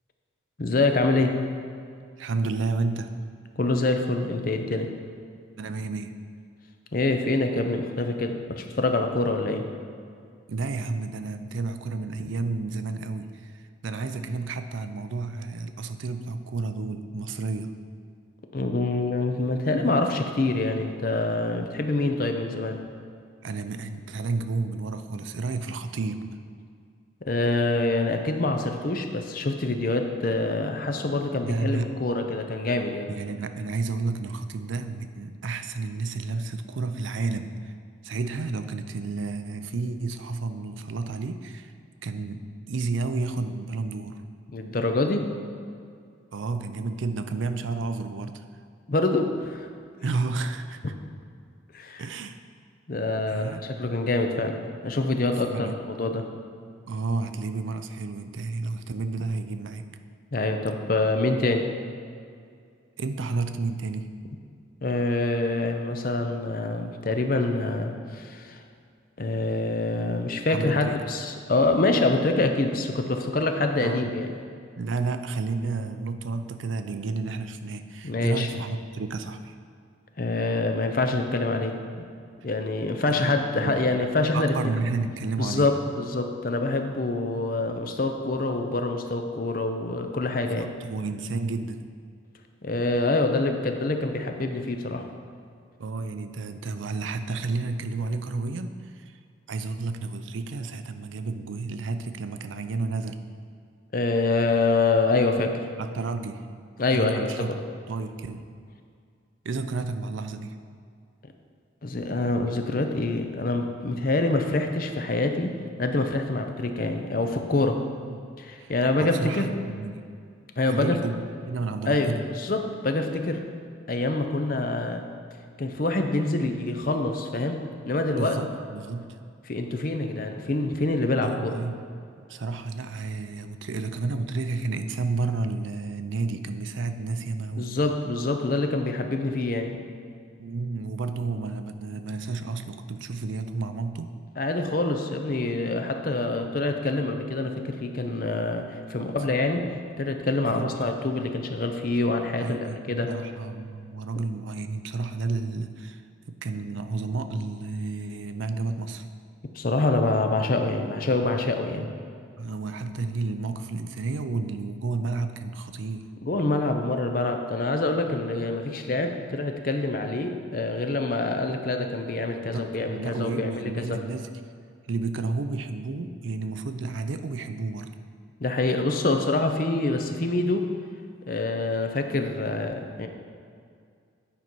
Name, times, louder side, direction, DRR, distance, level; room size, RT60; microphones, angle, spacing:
voice 1, 0.6-1.4 3.6-4.9 6.9-9.7 18.5-22.8 27.2-33.1 44.5-45.2 48.9-49.7 51.7-52.0 52.9-54.6 54.8-56.3 60.3-61.7 64.8-68.6 69.2-74.3 78.0-78.5 80.2-81.8 82.4-84.5 85.4-90.7 92.6-95.1 103.9-105.7 106.8-107.3 111.8-115.5 115.8-117.8 118.4-119.5 120.6-121.0 121.9-122.1 122.4-123.4 123.9-125.0 125.6-127.6 127.8-128.4 129.5-131.6 137.6-139.7 144.4-149.7 150.0-153.1 159.5-161.8 166.2-174.0 178.4-180.7 181.3-183.1, left 2 dB, 45° left, 5 dB, 0.6 m, -26 dB
voice 2, 2.2-3.1 5.6-6.1 10.5-17.8 23.4-26.4 31.4-31.9 33.1-37.7 38.0-41.7 42.0-44.3 46.3-48.4 50.0-50.8 52.0-52.4 53.3-53.6 55.4-55.8 56.9-59.9 63.0-64.1 70.5-71.1 73.8-74.2 74.8-79.5 82.4-82.5 83.1-83.9 84.3-85.7 90.4-91.9 95.8-99.2 99.5-103.2 105.8-106.5 106.9-107.5 107.9-108.4 109.4-110.5 118.0-118.2 118.6-118.7 119.0-120.0 120.7-122.2 128.2-129.2 131.2-131.8 132.3-137.7 140.4-144.1 146.4-146.6 149.0-149.1 150.5-150.7 152.4-152.8 153.1-156.0 156.3-159.1 161.8-161.9 162.4-166.1 172.3-174.3 174.9-177.9, right 3 dB, 80° right, 9 dB, 0.5 m, -31 dB
8.8 x 5.4 x 4.5 m, 2.2 s
head